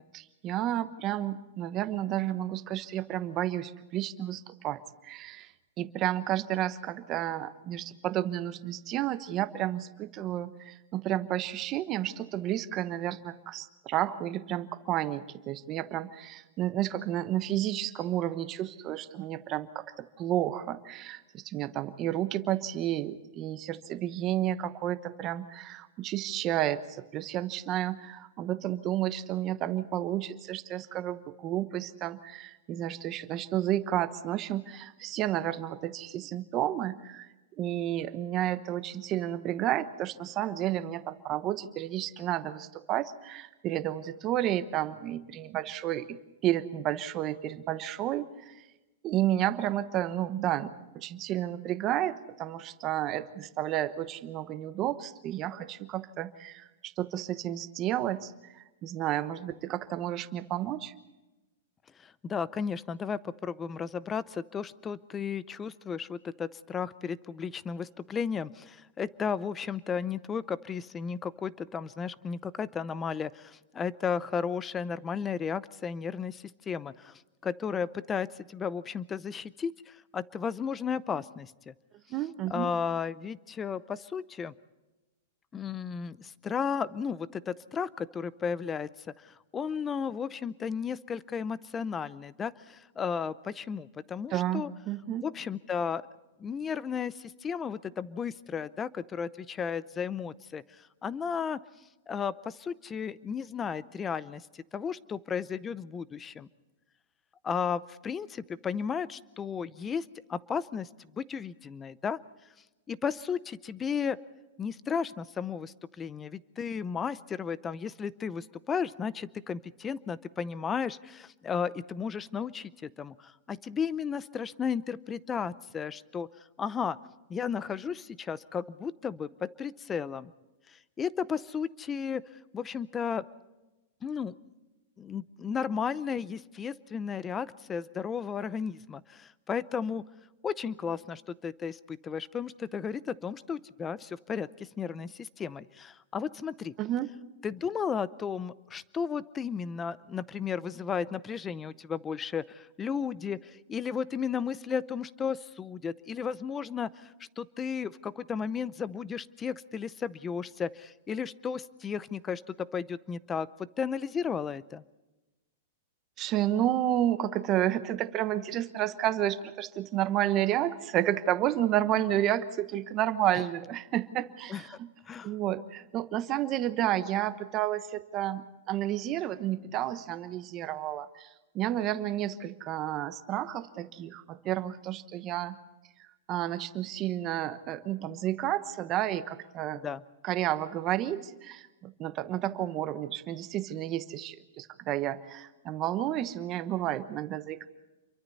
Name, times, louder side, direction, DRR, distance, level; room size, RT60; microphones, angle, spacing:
voice 1, 0.1-5.5 5.8-37.3 37.6-48.5 49.0-58.3 58.8-60.9 82.1-82.7 94.3-95.2 146.8-147.1 166.2-174.9 175.2-181.3 181.5-185.6 186.3-189.8 190.2-197.7, right 12 dB, 30° right, 11 dB, 1.1 m, -31 dB
voice 2, 62.0-81.7 82.5-84.5 85.5-88.9 89.2-94.7 95.2-96.0 96.4-100.6 101.0-101.6 102.1-106.5 107.4-110.0 110.3-110.9 111.2-112.2 112.9-114.2 114.6-122.7 123.0-126.3 126.6-127.0 127.3-130.3 131.0-132.2 132.5-133.2 134.0-134.3 135.0-140.0 140.4-146.7 147.4-157.1 157.4-163.5 163.8-164.8 173.3-173.4 174.5-174.8 175.1-175.3 189.8-190.0, left 6 dB, 15° left, 17 dB, 0.6 m, -34 dB
28.5 x 23.0 x 4.1 m, 1.1 s
supercardioid pair, 160°, 0 cm